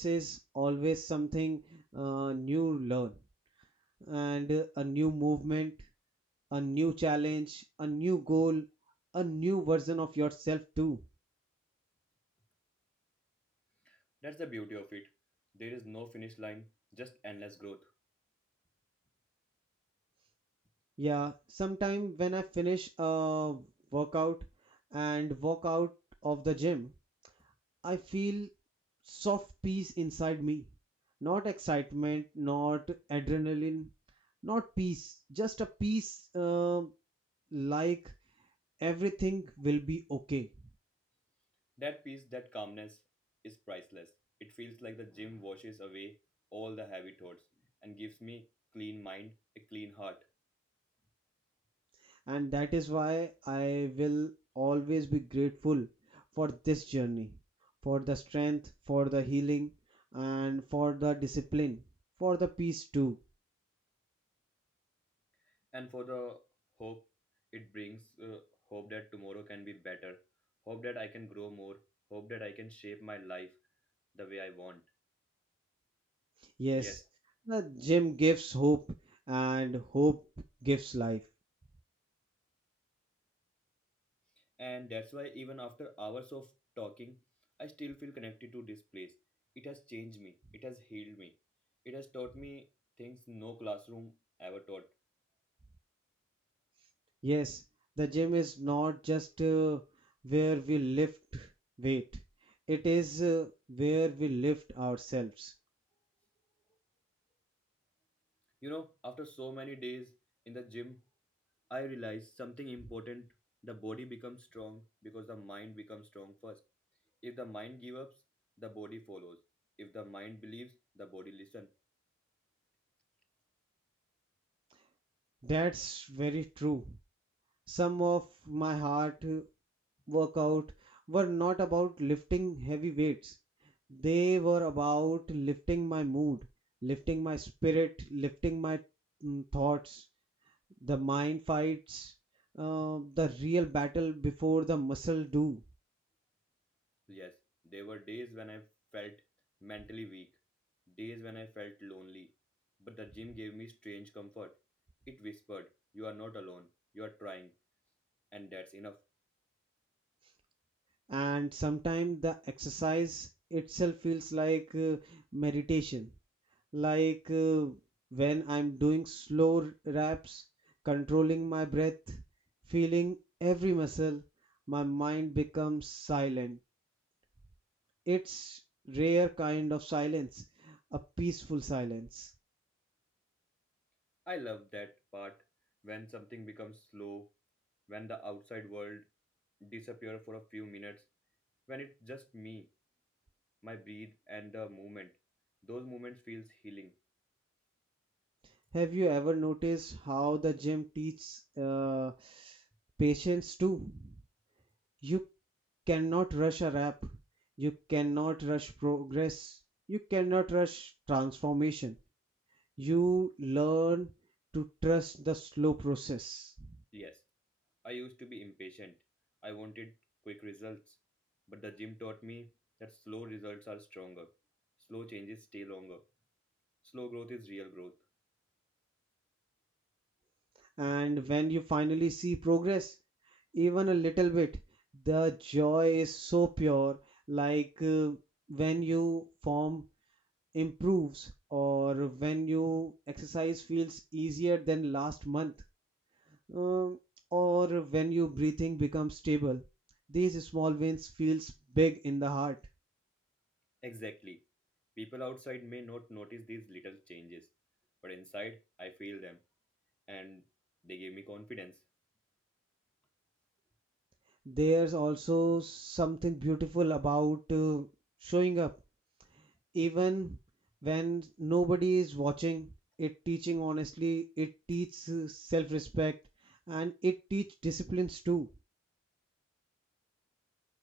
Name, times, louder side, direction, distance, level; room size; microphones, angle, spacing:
voice 1, 0.0-3.1 4.1-5.7 6.5-8.6 9.1-11.0 21.0-23.6 23.9-24.4 24.9-25.9 26.2-26.9 27.8-28.5 29.1-30.6 31.2-32.8 33.1-33.9 34.4-36.9 37.5-38.0 38.8-40.5 52.1-55.9 56.1-57.3 57.8-58.6 58.9-59.7 60.1-61.8 62.2-63.2 76.6-77.0 77.5-78.8 79.3-80.2 80.6-81.2 97.2-97.6 98.0-99.8 100.2-101.5 101.8-102.0 102.7-105.5 125.4-126.8 127.7-129.4 130.1-133.3 133.9-136.4 136.8-138.8 139.2-140.0 140.8-142.1 142.6-145.6 161.1-166.1 166.7-167.8 168.1-170.4 170.8-172.2 172.7-174.2 174.7-176.6 178.1-178.6 178.9-182.3 198.7-202.6 203.0-204.0 205.0-205.2 205.9-206.9 207.6-209.6 209.9-212.0 212.8-214.1 214.5-216.5 230.8-232.9 233.5-234.5 235.1-237.0 237.3-238.2 238.5-239.8 240.5-245.5 246.5-247.0 247.3-249.6 250.1-252.6 264.5-267.9 268.2-268.7 269.7-270.4 270.8-272.7 273.0-276.1 276.7-278.5, right 3 dB, 25° right, 0.4 m, -31 dB
voice 2, 14.2-15.1 15.5-16.7 16.9-17.9 41.8-43.0 43.4-44.1 44.4-46.2 46.5-47.4 47.8-48.4 48.7-50.3 65.7-66.4 66.8-67.1 67.5-70.2 70.7-71.8 72.1-73.5 74.1-74.8 76.7-77.0 84.6-86.5 86.8-87.2 87.6-89.1 89.6-91.3 91.8-92.7 93.0-94.9 108.6-110.1 110.5-111.0 111.7-113.3 113.6-116.6 117.2-118.2 118.6-119.4 119.8-121.7 147.1-147.4 147.6-149.2 149.6-150.3 150.9-152.3 152.8-154.6 155.1-156.7 156.9-157.5 158.3-159.0 184.3-185.4 185.8-187.3 187.9-189.0 189.6-191.0 191.7-192.7 193.6-195.1 195.6-196.9 216.9-217.2 217.8-219.0 219.4-219.9 220.2-220.9 221.5-222.5 222.8-224.3 224.9-226.0 226.9-227.9 253.8-254.4 255.0-257.5 258.0-259.4 260.1-260.4 260.8-261.8, equal, 5° left, 1.2 m, -45 dB
7.4 x 5.4 x 4.8 m
head